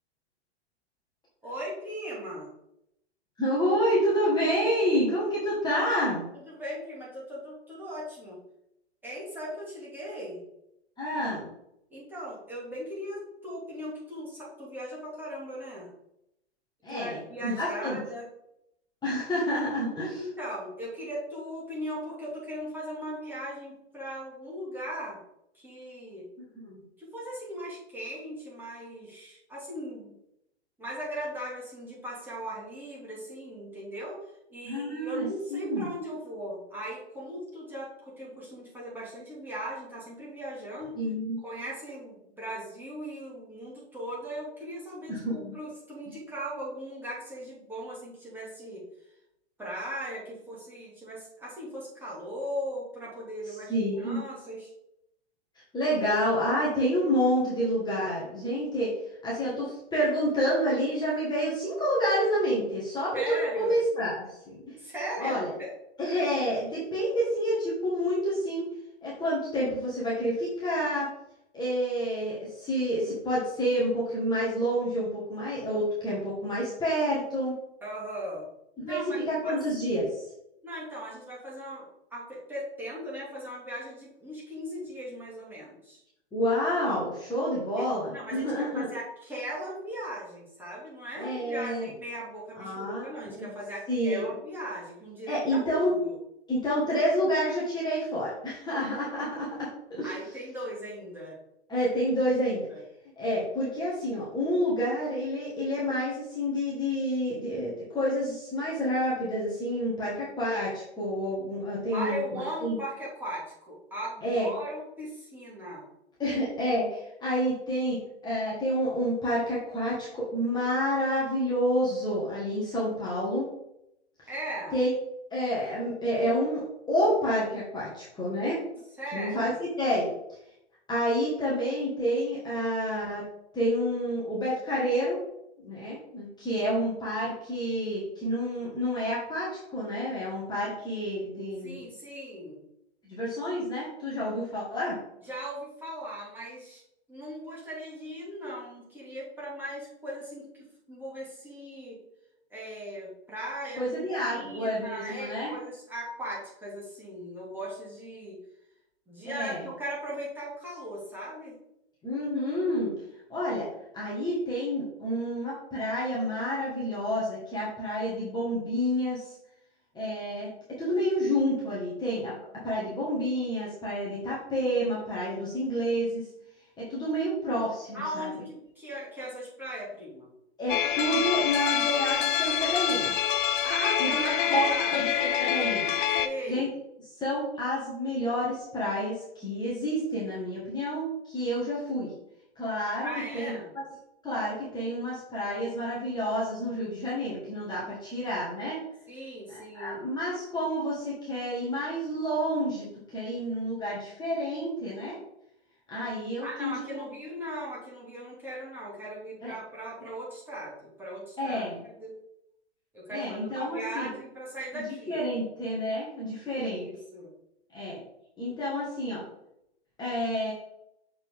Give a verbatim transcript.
Oi, prima. Oi, tudo bem? Como que tu tá? Tudo bem, prima? Tô, tudo, tudo ótimo. Hein? Sabe que eu te liguei? Ah, Então, eu bem queria tua opinião, que tu, sa- tu viaja pra caramba, né? Tu é é, bastante. viajada. Então, eu queria tua opinião porque eu tô querendo fazer uma viagem para algum lugar que, Uhum. que fosse assim mais quente, mais assim, mais agradável assim de passear ao ar livre, assim, entendeu? E eu Ah, não sei para sim. onde eu vou. Aí, como tu já tem o costume de fazer bastante viagem, tá sempre viajando, Sim. conhece o Brasil e o mundo todo, eu queria saber, tipo, pro- se tu me indicava algum lugar que seja bom, assim, que tivesse praia, que fosse, tivesse, assim, fosse calor, para poder levar as Sim. crianças. Legal. Ai, tem um monte de lugar. Gente, assim, eu tô perguntando ali, já me veio cinco lugares na mente, só para tu Sério? começar, assim. Sério? Olha, é, depende, assim, é tipo muito assim, é quanto tempo você vai querer ficar, é, se, se pode ser um pouco mais longe, um pouco mais, ou tu quer um pouco mais perto. Aham. Tu Não, pensa em mas ficar quantos assim. dias? Não, então, a gente vai fazer uma. a- te- Tenta, né, fazer uma viagem de uns quinze dias, mais ou menos. Uau, show de bola! Não, mas a gente quer fazer aquela viagem, sabe? Não é viagem É, meia boca, michuruca, ah, não. A gente quer fazer aquela sim. viagem, com É, direito a então, tudo. então três lugares já tirei fora. Aí tem dois ainda. É, tem dois ainda. É, porque assim, ó, um lugar, ele, ele é mais assim de, de, de- de coisas mais rápidas, assim, um parque aquático, algum, ah, tem Ah, um, eu amo assim, parque aquático. é, Adoro piscina. é, aí tem, é, tem um, um parque aquático maravilhoso ali em São Paulo. É, Tem, é, é, é um, o parque aquático, né? Tu não faz sério. ideia. Aí também tem, ah, tem um, o Beto Carreiro, né? Que é um parque que não, não é aquático, né? É um parque de Sim, sim. diversões, né? Tu já ouviu falar? Já ouvi falar, mas não gostaria de ir, não. Queria para mais coisa assim que envolvesse é, praia, Coisa de água piscina, mesmo, é, né? coisas aquáticas, assim. Eu gosto de, de ah, que É. eu quero aproveitar o calor, sabe? Uhum. Olha, aí tem uma praia maravilhosa, que é a praia de Bombinhas. É, é tudo meio junto ali. Tem a, a Praia de Bombinhas, Praia de Itapema, Praia dos Ingleses. É tudo meio próximo, Aonde sabe? que, que, é- que é essas praias, prima? É tudo na Greá de Santa Catarina. Tudo na costa de Ah, Santa Catarina. sei. Gente, são as melhores praias que existem, na minha opinião, que eu já fui. Claro Ah, que tem é? umas, claro que tem umas praias maravilhosas no Rio de Janeiro, que não dá para tirar, né? Sim, sim. Mas como você quer ir mais longe, tu quer ir num lugar diferente, né? Aí eu Ah, te não, aqui no indico. Rio não. Aqui no Rio eu não quero, não. Eu quero ir É, para outro estado. Para outro estado. é, Eu quero é, fazer uma então assim, viagem para sair daqui. diferente, né? Diferente. Isso. É. Então, assim, ó.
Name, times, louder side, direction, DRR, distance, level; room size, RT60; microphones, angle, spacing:
voice 1, 1.4-2.5 6.3-8.4 9.0-10.4 11.9-15.9 16.9-18.3 20.1-25.2 25.5-26.3 27.0-30.1 30.8-34.2 34.5-41.0 41.4-48.8 49.6-54.7 63.1-63.7 64.8-65.7 77.8-78.5 78.8-79.6 80.6-86.0 87.8-87.9 88.1-96.2 100.0-101.4 102.2-102.8 111.9-115.9 124.3-124.8 129.0-129.6 141.6-142.6 145.2-146.8 147.1-152.0 152.5-153.8 154.2-158.4 159.1-161.6 177.9-180.3 183.6-185.0 186.1-186.7 193.0-193.7 199.1-200.1 206.4-212.1 212.9-215.2 216.5-217.3, equal, 5° right, -7 dB, 2.2 m, -38 dB
voice 2, 3.4-6.3 11.0-11.5 16.8-18.0 19.0-20.2 26.6-26.8 34.7-35.9 41.0-41.4 45.1-45.5 53.7-54.2 55.7-58.9 59.2-64.2 64.5-64.7 65.2-65.5 66.0-68.7 69.0-71.1 71.5-77.5 78.9-80.2 86.3-88.9 91.2-91.9 92.6-93.1 93.9-94.3 95.3-96.0 96.5-100.1 101.7-102.7 103.2-112.8 114.2-114.6 116.2-118.0 118.2-123.5 124.7-124.9 125.3-128.6 129.1-130.1 130.9-133.2 133.5-135.2 135.6-141.9 143.1-145.0 153.8-155.5 159.3-159.7 162.0-162.9 163.3-163.7 163.9-169.3 170.0-172.3 172.6-176.2 176.8-178.3 180.6-183.1 184.0-184.7 184.9-185.9 186.5-186.7 187.2-192.1 192.6-193.1 193.3-193.8 194.2-198.8 199.5-202.9 203.1-205.2 205.9-207.0 209.4-209.5 211.4-211.8 213.1-214.1 214.7-216.9 217.7-218.0 218.4-219.2 220.0-220.5, equal, 10° left, -7 dB, 1.7 m, -29 dB
sound 1, 180.7-186.3, left 10 dB, 50° left, 0.6 m, -26 dB
6.7 x 4.5 x 3.7 m, 0.81 s
figure-of-eight pair, 120°, 34 cm